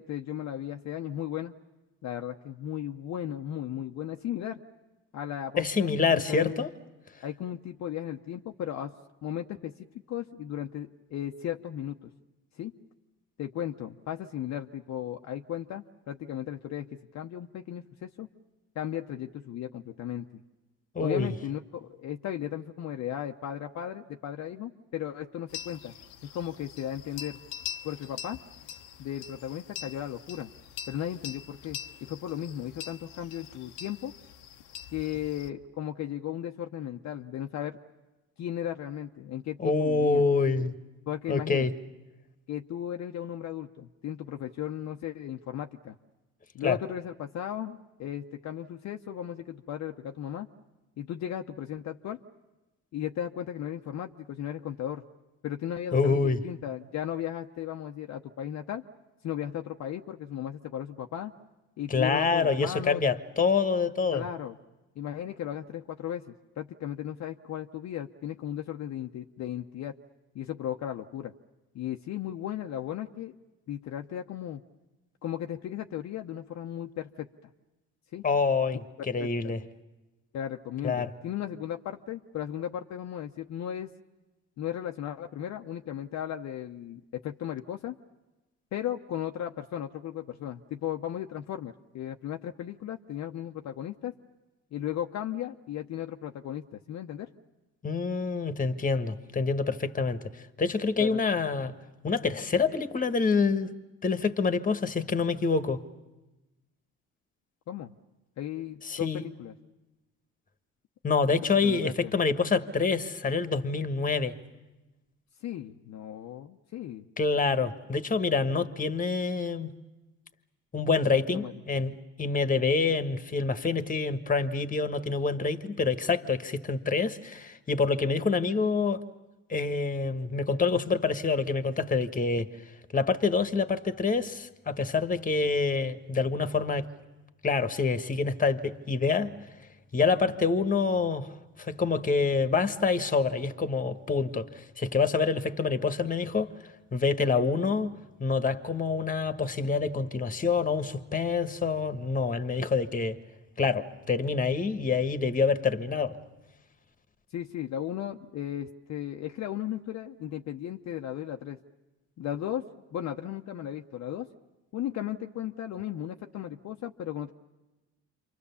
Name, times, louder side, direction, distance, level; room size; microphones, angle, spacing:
voice 1, 0.0-1.5 2.0-4.6 5.1-6.7 7.2-12.1 12.6-12.7 13.4-18.3 18.8-20.2 21.0-25.9 26.2-27.4 27.8-28.4 29.0-30.5 30.9-34.1 34.9-37.8 38.4-40.2 41.1-41.7 42.5-46.0 46.5-50.5 51.0-52.2 52.9-55.0 55.4-58.8 59.2-61.3 61.8-63.0 64.1-64.6 65.0-70.0 70.3-71.3 71.7-73.3 73.7-74.6 75.2-77.5 78.1-78.2 79.2-79.5 80.3-83.9 84.6-87.9 88.7-94.1 94.7-97.3 101.0-101.2 107.7-107.9 108.4-109.5 111.5-112.1 115.4-117.1 121.3-121.5 157.3-161.6 162.2-162.6 162.9-164.3 164.7-167.3, left 11 dB, 55° left, 0.8 m, -36 dB
voice 2, 5.6-6.7 20.9-21.3 39.6-40.8 41.3-41.7 46.6-46.8 55.9-56.4 61.9-64.3 78.2-79.6 80.8-81.1 97.8-101.7 102.0-103.7 104.0-105.8 108.8-109.2 111.0-114.3 117.2-119.7 120.7-121.9 122.2-129.0 129.5-132.5 132.9-136.9 137.4-139.4 139.9-141.3 141.6-146.5 146.9-147.9 148.2-153.2 153.6-156.2, left 4 dB, 25° left, 1.3 m, -26 dB
sound 1, 25.5-35.5, left 9 dB, 85° left, 0.9 m, -43 dB
28.0 x 24.0 x 7.0 m
supercardioid pair, 75°, 33 cm